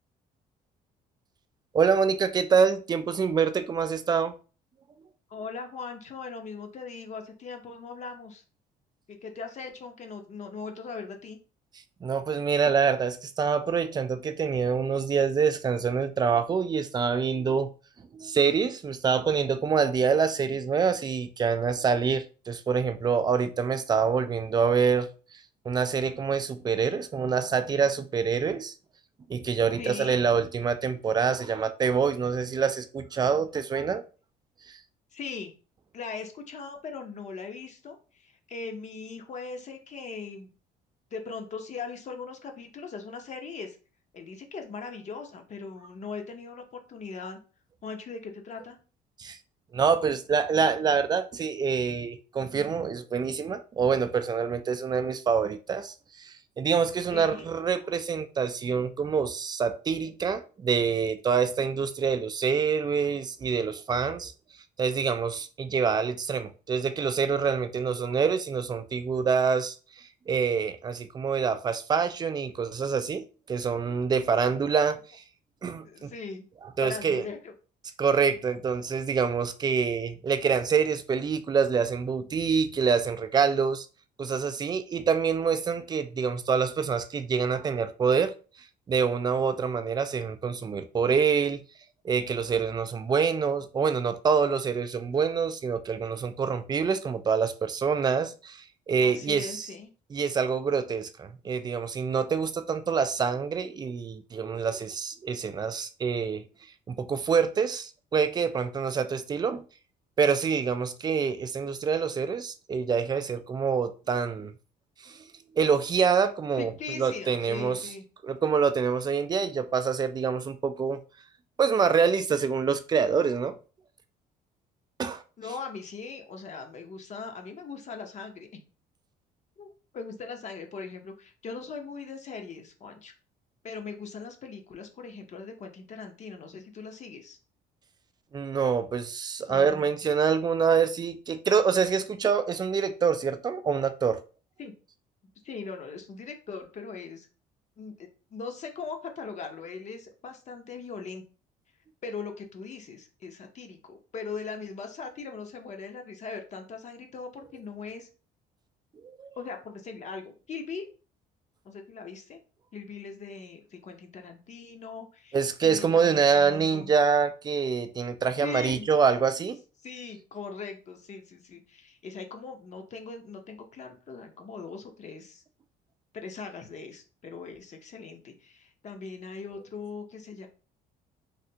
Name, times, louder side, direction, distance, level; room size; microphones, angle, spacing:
voice 1, 1.7-4.3 12.0-17.7 18.1-25.1 25.7-28.7 29.3-34.0 34.7-34.8 49.2-49.4 49.7-64.3 64.8-75.2 75.6-76.1 76.6-77.2 78.0-83.9 84.2-88.3 88.9-91.6 92.0-99.7 100.1-106.4 106.9-109.6 110.2-114.5 115.0-115.2 115.6-117.9 118.2-121.0 121.6-123.5 125.0-125.2 138.3-144.2 159.0-159.3 165.3-169.6, right 6 dB, 25° right, 0.3 m, -26 dB
voice 2, 5.3-8.4 9.1-11.4 20.5-20.6 29.8-30.2 35.1-35.5 35.9-40.5 41.1-43.8 44.1-47.4 47.8-48.8 57.1-57.5 75.8-76.4 76.8-77.5 99.0-99.9 116.6-118.0 125.4-128.6 129.6-129.7 129.9-133.1 133.6-137.4 139.4-139.9 144.6-144.7 145.4-147.3 147.8-151.2 152.0-158.1 159.4-160.9 161.6-162.4 162.7-166.9 168.4-168.9 169.8-175.4 176.1-180.5, left 5 dB, 45° left, 0.7 m, -40 dB
3.3 x 2.4 x 2.8 m
cardioid pair, 110°, 17 cm